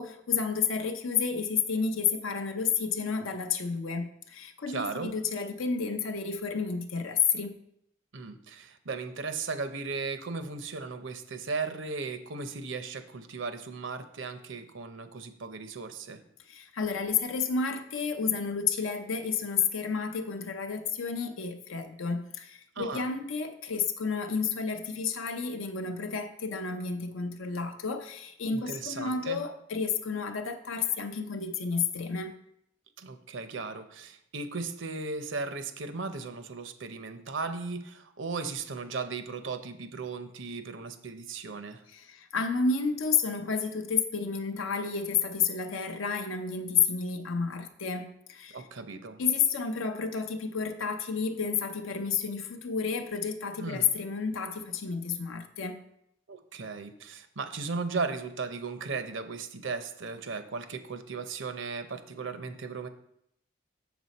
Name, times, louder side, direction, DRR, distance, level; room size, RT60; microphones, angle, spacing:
voice 1, 0.0-7.6 16.5-32.3 41.9-48.6 49.2-55.8, left 5 dB, 75° left, 6 dB, 0.6 m, -31 dB
voice 2, 4.7-5.1 8.1-16.2 22.8-23.1 28.5-29.4 33.0-41.8 48.5-49.2 53.6-53.9 56.3-62.9, right 4 dB, 70° right, 9 dB, 0.7 m, -36 dB
7.1 x 6.1 x 4.1 m, 0.77 s
head